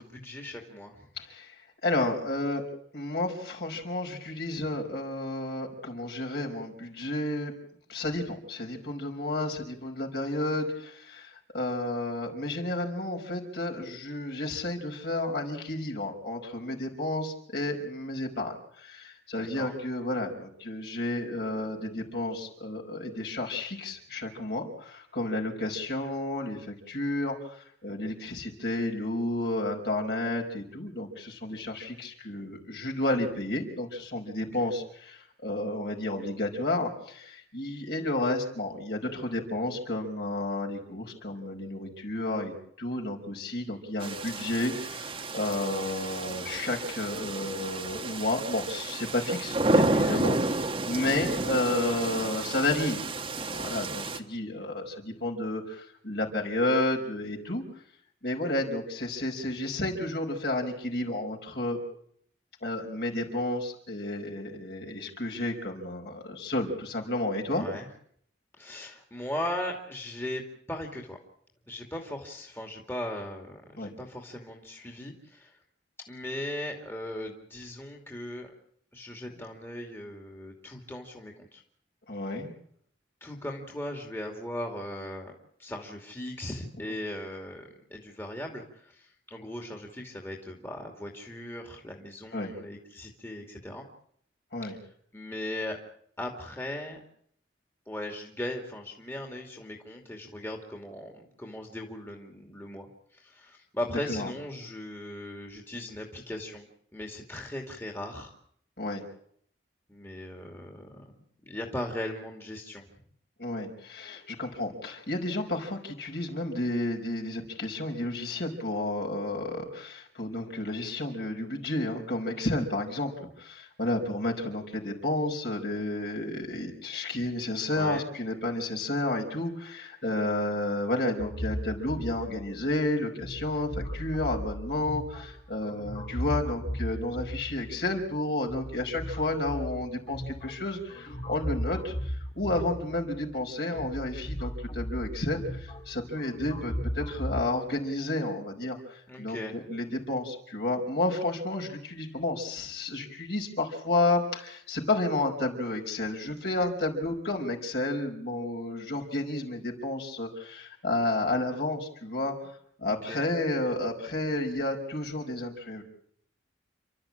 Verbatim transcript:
budget chaque mois? Alors, heu, moi franchement j'utilise, heu heu, comment gérer mon budget? Ça dépend, ça dépend de moi, ça dépend de la période, heu, mais généralement en fait, je j'essaye de faire un équilibre entre mes dépenses et mes épargnes. Ça veut dire D'accord. que voilà, donc heu, j'ai, heu, des dépenses, heu heu et des charges fixes chaque mois, comme la location, les factures, heu, l'électricité, l'eau, internet et tout. Donc ce sont des charges fixes que je dois les payer. Donc ce sont des OK. dépenses, heu, on va dire obligatoires. I et le reste, bon, il y a d'autres dépenses comme, heu, les courses, comme les nourritures et tout, donc aussi, donc il y a un budget Heu, chaque, heu, mois. Bon, c'est pas fixe, bien évidemment, mais heu, ça varie. Voilà, comme je t'ai dit, heu, ça dépend de la période, et tout. Mais voilà, donc c'est c'est c'est j'essaye toujours de faire un équilibre entre, heu, mes dépenses et et et ce que j'ai comme, heu, solde, tout simplement. Et toi? Ouais. Moi, j'ai pareil que toi. J'ai pas force enfin, j'ai pas, heu, j'ai Ouais, pas forcément de suivi, mais heu, disons que je jette un œil, heu, tout le temps sur mes comptes. ouais, Tout comme toi, je vais avoir, heu, charges fixes et heu et du variable. En gros, charges fixes, ça va être, bah, voiture, la ouais, maison, l'électricité et cetera. ouais, Mais après, ouais, je ga enfin, je mets un œil sur mes comptes et je regarde comment comment se déroule le le mois. Bah, après d'accord, sinon je j'utilise une application, mais c'est très, très rare, ouais. mais heu, il y a pas réellement de gestion. Ouais, je comprends. Il y a des gens parfois qui utilisent même des des des applications et des logiciels pour, heu pour donc euh, la gestion de du budget, hein, comme Excel par exemple. Voilà, pour mettre donc les dépenses, heu, les et tout ce qui est nécessaire, ce Ouais, qui n'est pas nécessaire et tout. Heu, voilà, donc il y a un tableau bien organisé, location, facture, abonnement, heu, tu vois? Donc heu, dans un fichier Excel pour donc et à chaque fois là où on dépense quelque chose, on le note ou avant de même de dépenser, on vérifie donc le tableau Excel. Ça peut aider peut peut-être à organiser, on va dire, donc OK. les dépenses, tu vois? Moi, franchement, je l'utilise pas bon, c j'utilise parfois c'est pas vraiment un tableau Excel. Je fais un tableau comme Excel. Bon, j'organise mes dépenses, heu, à à l'avance, tu vois? OK. Après, heu, après il y a toujours des imprévus.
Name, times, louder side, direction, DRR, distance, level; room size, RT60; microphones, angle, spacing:
voice 1, 0.0-1.1 19.3-19.7 34.4-34.5 50.0-50.2 67.5-67.9 68.6-71.2 71.7-75.5 76.1-78.5 78.9-81.6 83.2-85.3 85.6-93.9 94.6-94.8 95.1-95.8 96.2-97.0 97.9-106.7 106.9-108.3 109.9-111.1 111.4-112.9 127.7-128.1 149.1-149.6 162.8-163.3, left 1 dB, 10° left, 1 dB, 2.5 m, -38 dB
voice 2, 1.2-2.6 2.9-7.5 7.9-53.0 53.5-57.6 58.2-61.8 62.6-67.7 73.8-73.9 82.1-82.5 92.3-92.5 94.5-94.7 104.1-104.3 108.8-109.0 113.4-162.5 162.8-165.8, left 2 dB, 60° left, 0 dB, 5.3 m, -31 dB
sound 1, 44.0-54.2, right 2 dB, 30° right, 1.4 m, -31 dB
sound 2, 131.2-147.4, equal, 30° left, 3.7 m, -37 dB
29.5 x 13.0 x 8.8 m, 0.67 s
head